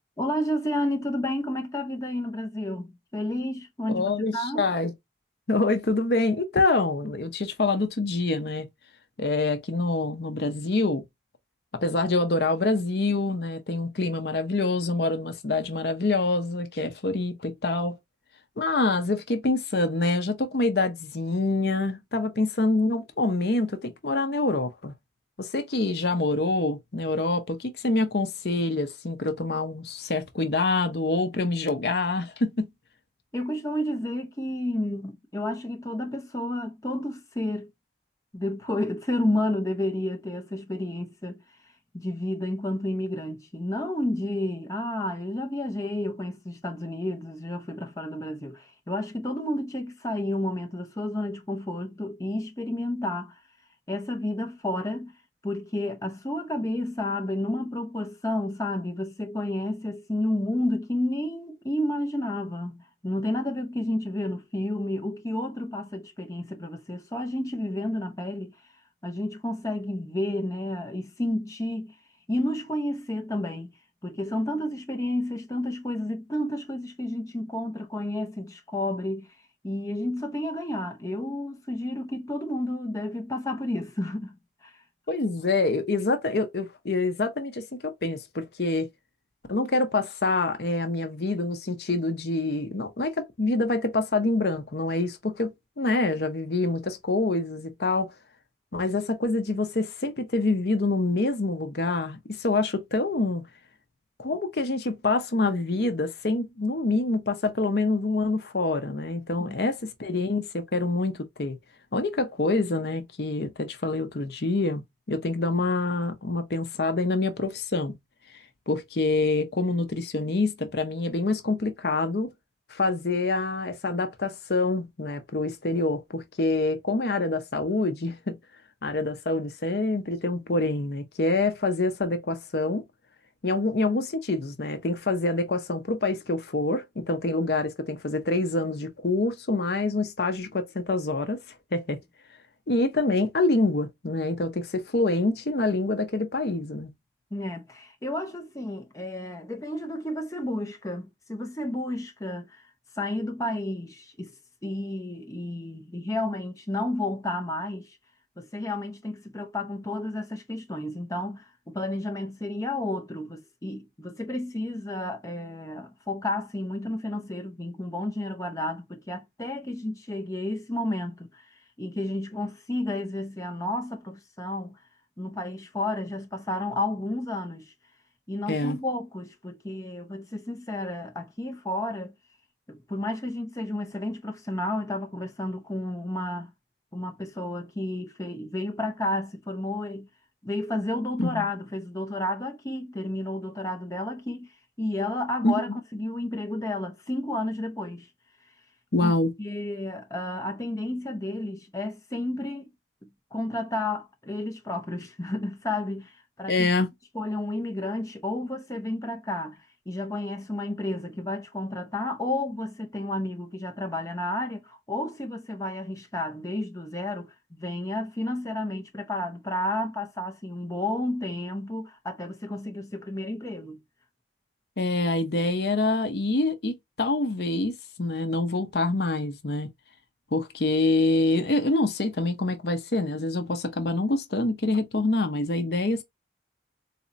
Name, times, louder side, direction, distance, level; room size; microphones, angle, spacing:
voice 1, 0.2-4.6 33.3-37.7 38.3-41.4 41.9-53.4 53.9-55.1 55.4-68.5 69.0-71.9 72.3-73.7 74.0-79.3 79.6-84.8 109.4-109.6 147.3-152.7 153.0-154.4 154.6-158.0 158.4-171.4 171.8-174.8 175.2-177.7 178.3-182.1 182.7-186.5 186.9-190.1 190.4-194.5 194.8-198.1 199.0-199.1 199.4-202.7 203.0-206.7 207.1-209.6 209.9-223.8, left 1 dB, 20° left, 0.7 m, -31 dB
voice 2, 3.9-4.9 5.5-8.7 9.2-11.0 11.7-17.9 18.6-24.9 25.4-32.7 85.1-88.9 89.5-98.1 98.7-103.4 104.2-111.6 111.9-114.8 115.1-117.9 118.7-122.3 122.7-128.4 128.8-132.8 133.4-141.4 141.7-142.0 142.7-146.9 178.5-178.8 191.2-191.5 195.4-195.6 198.9-199.3 206.5-206.9 224.8-229.7 230.3-236.0, left 2 dB, 65° left, 0.7 m, -26 dB
4.1 x 2.8 x 2.5 m
head